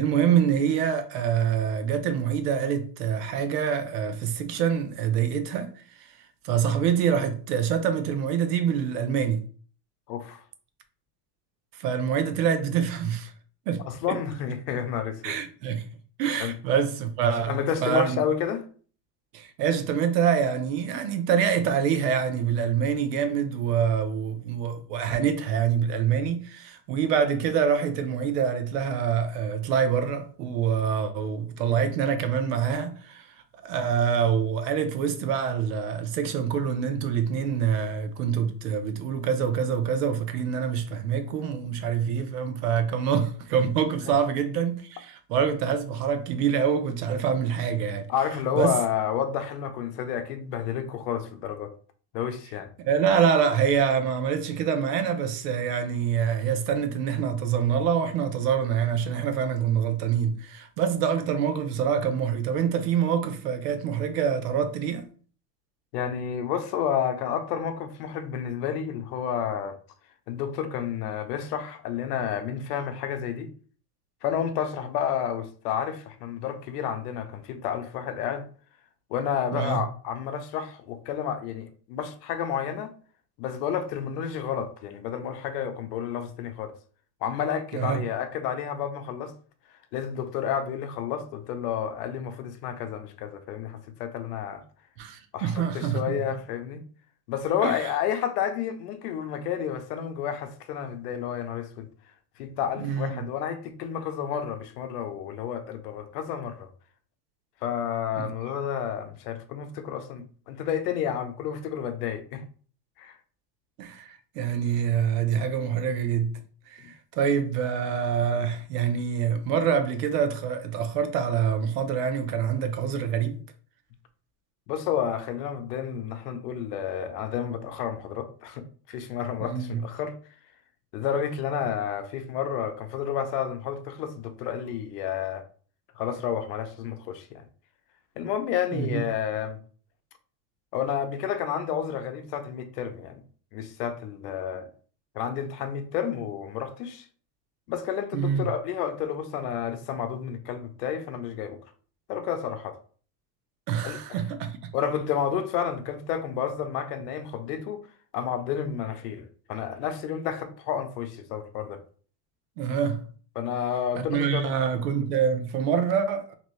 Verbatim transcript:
المهم ان هي آه، جت المعيده قالت آه، حاجه آه، في السكشن آه، ضايقتها. فصاحبتي راحت شتمت المعيده دي بالالماني. اوف. فالمعيده طلعت بتفهم اصلا يا نهار اسود. أنت بس ف... شتمتها ف... شتيمة وحشة قوي كده؟ هي شتمتها، يعني يعني اتريقت عليها يعني بالألماني جامد و... و... و- وأهانتها يعني بالألماني. وبعد كده راحت المعيدة قالت لها آه، اطلعي بره و... وطلعتني أنا كمان معاها. آه، وقالت في وسط بقى ال- السكشن كله إن انتوا الاتنين آه، كنتوا بت... بتقولوا كذا وكذا وكذا وفاكرين إن أنا مش فاهماكم ومش عارف إيه، فاهم؟ فكان مو- كان موقف صعب جدا. وأنا كنت حاسس بحرج كبير أوي، كنتش عارف أعمل حاجة يعني. عارف اللي هو بس وضح حلمك وانسادي، اكيد بهدلتكوا خالص في الدرجات، ده وش يعني. لا لا لا، هي ما عملتش كده معانا، بس يعني هي استنت ان احنا اعتذرنا لها واحنا اعتذرنا يعني عشان احنا فعلا كنا غلطانين. بس ده اكتر موقف بصراحة كان محرج. طب انت في مواقف كانت محرجة تعرضت ليها؟ يعني بص، هو كان اكتر موقف محرج بالنسبه لي اللي هو الدكتور كان بيشرح، قال لنا مين فاهم الحاجه زي دي. فانا قمت اشرح بقى، وانت عارف احنا المدرج كبير عندنا، كان في بتاع ألف واحد قاعد. وانا اه. بقى عمال اشرح واتكلم ع- يعني بشرح حاجه معينه، بس بقولها بترمينولوجي غلط، يعني بدل ما اقول حاجه كنت بقول لفظ تاني خالص. وعمال اكد اه. عليها اكد عليها بعد ما خلصت. لقيت الدكتور قاعد بيقول لي خلصت، قلت له، قال لي المفروض اسمها كذا مش كذا، فاهمني؟ حسيت ساعتها ان انا احرجت شويه، فاهمني؟ بس لو اي أي حد عادي ممكن يقول مكاني، بس انا من جوايا حسيت ان انا متضايق، اللي هو يا نهار اسود، في بتاع ألف واحد أمم. وانا عدت الكلمه كذا مره، مش مره واللي هو اتقلب غلط، كذا مره. فالموضوع ده مش عارف، كل ما افتكره اصلا انت ضايقتني يا عم، كل ما افتكره بتضايق. يعني آه، دي حاجة محرجة جدا. طيب آه، يعني مرة قبل كده اتخ- اتأخرت على محاضرة يعني وكان عندك عذر غريب؟ بص، هو خلينا مبدئيا ان احنا نقول آه، انا دايما بتاخر على المحاضرات. مفيش مره ما رحتش أمم. متاخر. لدرجه ان انا في في مره كان فاضل ربع ساعه المحاضره تخلص، الدكتور قال لي آه، خلاص روح، معلش لازم تخش يعني. المهم يعني أمم. آه، هو انا قبل كده كان عندي عذر غريب ساعه الميد ترم، يعني مش ساعه ال آه، كان عندي امتحان ميد ترم وما رحتش. بس كلمت الدكتور أمم. قبليها وقلت له بص، انا لسه معدود من الكلب بتاعي فانا مش جاي بكره. قلت له كده صراحه. قال- وانا كنت معدود فعلا، الكلب بتاعي كنت بهزر معاه، كان نايم خضيته، قام عضني من مناخيري، فانا نفس اليوم ده خدت حقن في وشي بسبب الحوار ده. اه. فانا قلت له مش جاي بكره. انا كنت في مره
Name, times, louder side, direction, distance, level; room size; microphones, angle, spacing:
voice 1, 0.0-5.7 6.0-6.2 6.4-9.4 11.7-13.3 13.7-14.2 15.2-15.9 16.2-18.2 19.3-48.1 48.5-48.8 52.8-65.1 79.5-79.8 87.7-88.0 95.0-96.2 97.6-97.9 102.8-103.3 108.2-108.3 113.8-116.4 116.7-123.4 129.5-129.8 138.7-139.0 148.1-148.5 153.7-154.7 162.6-163.0 164.0-166.3, right 7 dB, 85° right, 0.8 m, -26 dB
voice 2, 10.1-10.4 13.8-15.4 16.4-16.5 17.5-18.6 44.0-44.1 48.1-51.7 52.1-52.7 65.9-69.8 70.3-73.5 74.2-78.5 79.1-82.9 83.4-86.7 87.2-89.3 89.9-94.6 95.3-96.8 97.3-101.9 102.4-106.7 107.6-112.4 113.0-113.2 116.8-116.9 124.7-130.1 130.9-135.4 136.0-137.5 138.2-139.6 140.7-143.2 143.5-144.7 145.1-147.1 147.7-151.6 152.1-152.8 153.8-154.2 154.7-157.8 158.1-161.8 163.4-164.5, left 8 dB, 75° left, 0.7 m, -30 dB
2.9 x 2.7 x 3.0 m
supercardioid pair, 150°, 47 cm